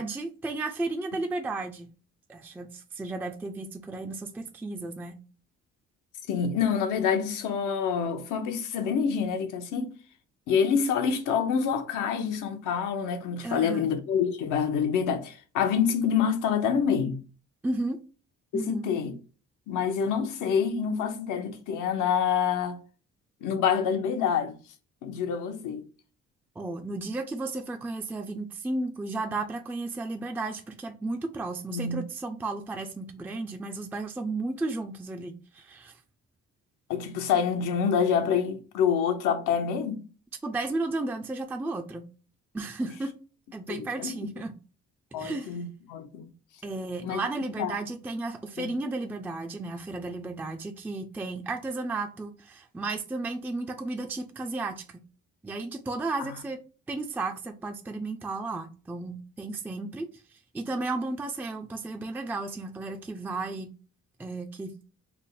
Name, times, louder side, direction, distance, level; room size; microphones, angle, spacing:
voice 1, 0.0-1.9 2.3-5.2 13.4-13.9 17.6-18.0 18.5-18.9 26.6-36.0 40.4-42.1 42.5-43.2 43.5-44.6 45.2-45.5 46.6-55.0 55.4-56.6 56.9-60.1 60.5-63.7 64.2-64.8, right 2 dB, 5° right, 0.3 m, -33 dB
voice 2, 6.3-9.9 10.5-17.2 18.5-19.1 19.7-22.8 23.4-24.6 25.0-25.8 31.7-32.0 36.9-40.0 43.7-44.2 45.1-46.3 47.0-47.2 47.6-47.7 48.6-48.7 56.2-56.4, left 7 dB, 85° left, 0.7 m, -27 dB
3.4 x 2.0 x 3.8 m
cardioid pair, 90°, 30 cm